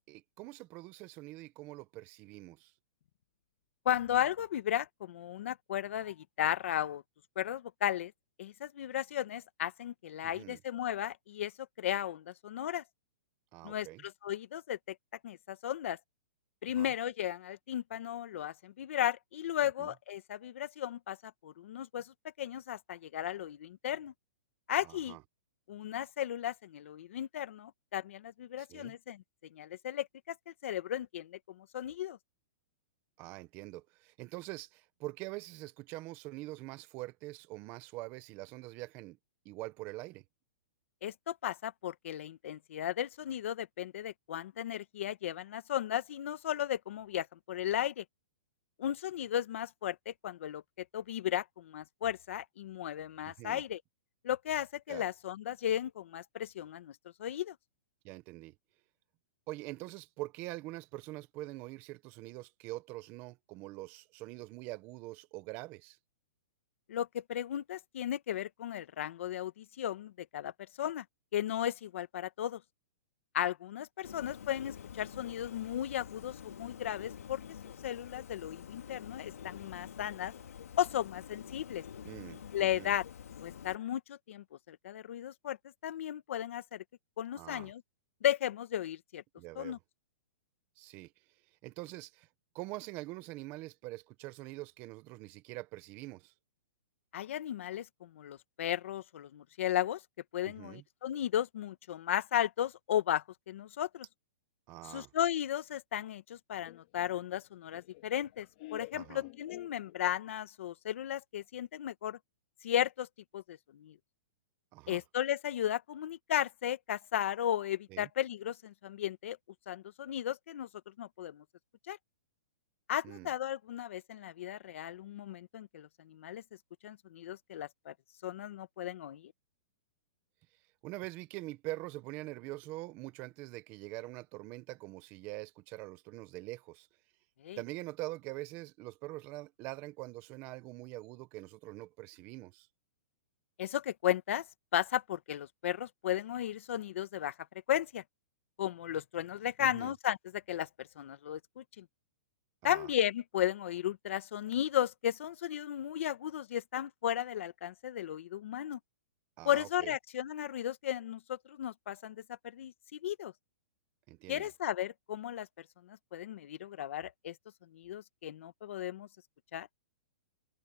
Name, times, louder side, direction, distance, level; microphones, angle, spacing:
voice 1, 0.1-2.7 10.4-10.6 13.5-14.0 16.8-16.9 19.8-19.9 24.8-25.2 28.6-28.9 33.2-39.2 39.4-40.2 53.2-53.6 54.9-55.0 58.0-58.5 59.5-66.0 82.0-82.9 87.4-87.7 89.3-89.8 90.8-91.1 91.6-92.3 92.5-96.3 100.4-100.8 104.7-105.1 108.9-109.2 114.7-115.0 117.9-118.1 123.0-123.3 130.8-136.9 137.6-142.7 149.6-149.9 152.6-152.9 159.4-159.9 164.1-164.5, right 20 dB, 25° right, 1.1 m, -44 dB
voice 2, 3.8-7.0 7.3-8.1 8.4-11.5 11.8-12.8 13.6-14.9 15.2-16.0 16.6-24.1 24.7-25.2 25.7-29.2 29.5-32.2 41.0-48.0 48.8-50.6 50.9-53.8 54.2-57.5 66.9-71.0 71.3-72.6 73.3-80.3 80.8-81.8 82.5-83.0 83.4-85.6 85.8-86.8 87.2-87.8 88.2-89.2 89.5-89.8 97.1-100.0 100.3-104.0 104.8-108.5 108.7-112.2 112.6-113.1 113.3-114.0 114.9-119.4 119.7-120.7 121.0-121.4 121.9-122.0 122.9-126.4 126.8-127.9 128.2-129.3 137.4-137.6 143.6-144.5 144.7-147.3 147.7-148.0 148.6-151.8 152.6-158.8 159.4-163.3 164.3-167.4 167.7-169.1 169.5-169.7, left 11 dB, 60° left, 1.5 m, -35 dB
Bird, 74.0-83.7, left 8 dB, 85° left, 4.7 m, -48 dB
Laughter, 106.6-110.3, left 20 dB, 35° left, 2.4 m, -50 dB
hypercardioid pair, 165°, 8 cm